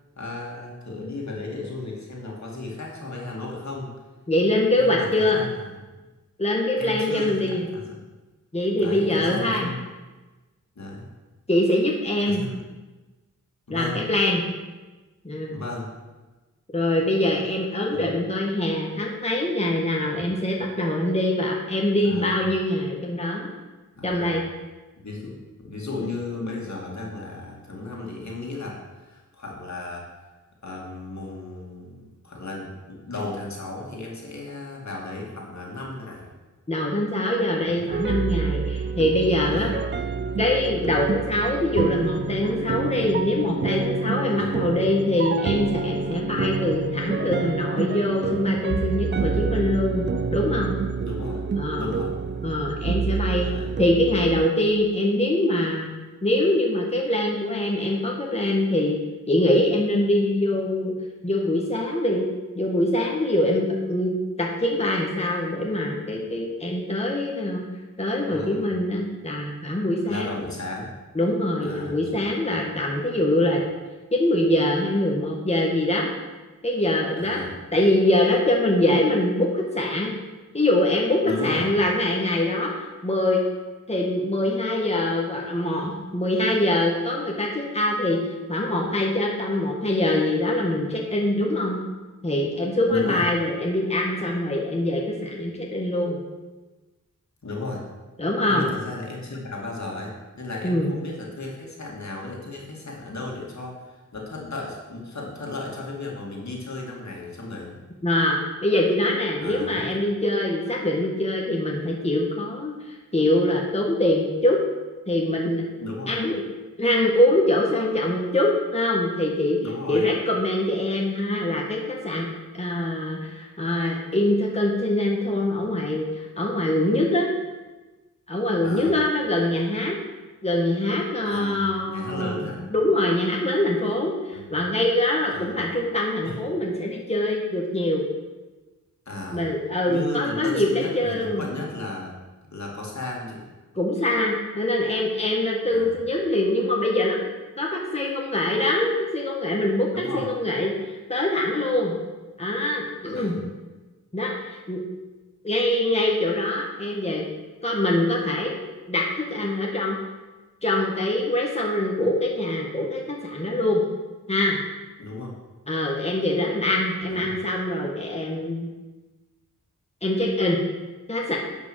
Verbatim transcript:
À, thử đi vào đấy để du lịch xem nó có gì khác so với Hà Nội không. Vậy lên kế Em hoạch cảm chưa? thấy Lên cái em plan cho chưa mình tại đi. thật sự. Vậy thì bây Đấy, bây giờ giờ ha, em đấy, chị sẽ giúp em làm cái vâng, plan. Ừ. vâng, Rồi bây giờ em ấn định coi hè tháng mấy ngày nào em sẽ bắt đầu em đi, và em đi à, bao nhiêu ngày trong đó, à, trong đây. ví dụ ví dụ như bây giờ đang là tháng năm thì em nghĩ là khoảng là à, mùng khoảng là đầu tháng sáu thì em sẽ vào đấy khoảng là năm ngày. Đầu tháng sáu vào đây khoảng năm ngày. Thì bây giờ á, đấy đầu tháng sáu, ví dụ là một tây tháng sáu đi, nếu một tây tháng sáu em bắt đầu đi thì em sẽ sẽ bay từ thẳng từ Hà Nội vô sân bay Tân Sơn Nhất Hồ Chí Minh luôn, đúng không? Đúng rồi, Ờ, đúng rồi. ờ, em sẽ bay. Thì cái ngày đầu tiên em, nếu mà nếu như mà cái plan của em em có cái plan thì chị nghĩ em nên đi vô vô buổi sáng đi, vô buổi sáng. Ví dụ em đặt chuyến bay làm sao để mà cái cái em tới tới Hồ Chí À, Minh á, là khoảng buổi là vào sáng. buổi sáng. Đúng rồi, là À, buổi sáng là tầm ví dụ là chín mười giờ hay mười một giờ gì đó, cái giờ đó. à, Tại vì giờ đó cho mình dễ mình book khách sạn. Ví dụ em book khách đúng rồi. sạn là ngày ngày đó mười thì mười hai giờ hoặc là một mười hai giờ có người ta check out, thì khoảng một hai giờ tầm một hai giờ gì đó là mình check in, đúng không? Thì em xuống máy Đúng rồi, bay rồi em đi ăn xong rồi em về khách sạn em check in luôn, đúng rồi. đúng Nhưng mà không? thực ra là em chưa vào bao giờ ấy, nên là em không Ừ. biết là thuê khách sạn nào với lại thuê khách sạn ở đâu để cho nó thuận lợi thuận thuận lợi cho cái việc mà mình đi chơi năm ngày ở trong đấy. Mà bây giờ chị nói nè, nếu mà À, em đi chơi, xác định đi chơi thì mình phải chịu khó, chịu là tốn tiền một chút, thì mình đúng rồi, ăn ăn uống chỗ sang trọng một chút, không? Thì chị đúng chị rồi, recommend cho em ha, là cái khách sạn à, à, Intercontinental ở ngoài ở ngoài quận nhất á, ở ngoài quận nhất à, á, nó gần nhà hát, gần nhà hát à, nhà hát lớn à, đúng rồi, nhà hát lớn thành phố, và ngay đó là cũng là à, trung tâm thành phố, mình sẽ đi chơi được nhiều. à. Mình ừ, Như có có Tân nhiều Sơn cái Nhất chơi về đến luôn. quận nhất là là có xa không chị? Cũng xa, cho nên em em là tư nhất thì, nhưng mà bây giờ nó có taxi công nghệ đó, taxi công nghệ mình book Đúng taxi rồi, công nghệ tới thẳng luôn à. vâng, Đó, ngay ngay chỗ đó em về có mình có thể đặt thức ăn ở trong trong cái restaurant của cái nhà, của cái khách sạn đó luôn ha. đúng rồi, Ờ, em về đó em ăn em ăn xong rồi cái em em check in khách sạn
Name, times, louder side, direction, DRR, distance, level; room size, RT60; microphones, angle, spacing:
voice 1, 0.2-3.9 4.8-5.7 6.8-8.0 8.8-9.8 10.8-11.1 12.2-12.6 13.7-14.0 15.5-15.9 17.9-18.0 22.0-22.4 24.0-24.4 25.0-25.3 25.6-30.1 30.6-36.3 37.7-37.9 39.4-39.8 44.3-44.6 51.0-51.5 51.7-52.1 53.4-53.8 68.3-68.6 70.0-70.9 71.6-72.1 77.2-77.6 81.2-81.7 92.9-93.2 97.4-97.9 98.5-107.8 109.4-109.9 115.8-116.2 119.6-120.1 128.6-128.9 131.3-132.7 134.3-134.5 135.3-135.6 136.2-136.4 139.1-139.5 139.9-142.1 142.5-143.4 145.7-146.0 149.9-150.3 153.1-153.5 165.0-165.3 167.1-167.3, left 2 dB, 60° left, -2 dB, 2.4 m, -34 dB
voice 2, 4.3-5.4 6.4-7.6 8.5-9.7 11.5-12.4 13.7-14.4 15.2-15.6 16.7-23.5 24.0-24.4 36.7-39.7 40.4-50.1 50.3-50.7 51.5-51.9 52.4-53.5 53.8-55.9 56.2-59.0 59.3-60.9 61.2-62.2 62.5-67.6 68.0-70.3 71.1-73.6 74.1-76.1 76.6-77.4 77.7-80.1 80.5-83.4 83.9-91.8 92.2-96.2 98.2-98.7 100.6-100.9 108.0-114.6 115.1-115.6 116.1-116.4 116.8-119.6 119.9-122.3 122.5-127.3 128.3-129.9 130.4-132.4 132.7-138.0 139.3-141.4 143.7-147.2 147.6-151.9 152.4-153.4 154.1-154.8 155.4-157.2 157.6-158.6 158.9-160.0 160.6-163.8 164.3-164.6 165.7-168.7 170.0-170.6 171.1-171.4, left 1 dB, 20° left, -2 dB, 1.6 m, -23 dB
sound 1, 37.9-54.5, right 5 dB, 35° right, 0.5 m, -28 dB
10.5 x 5.4 x 6.3 m, 1.2 s
cardioid pair, 60°, 32 cm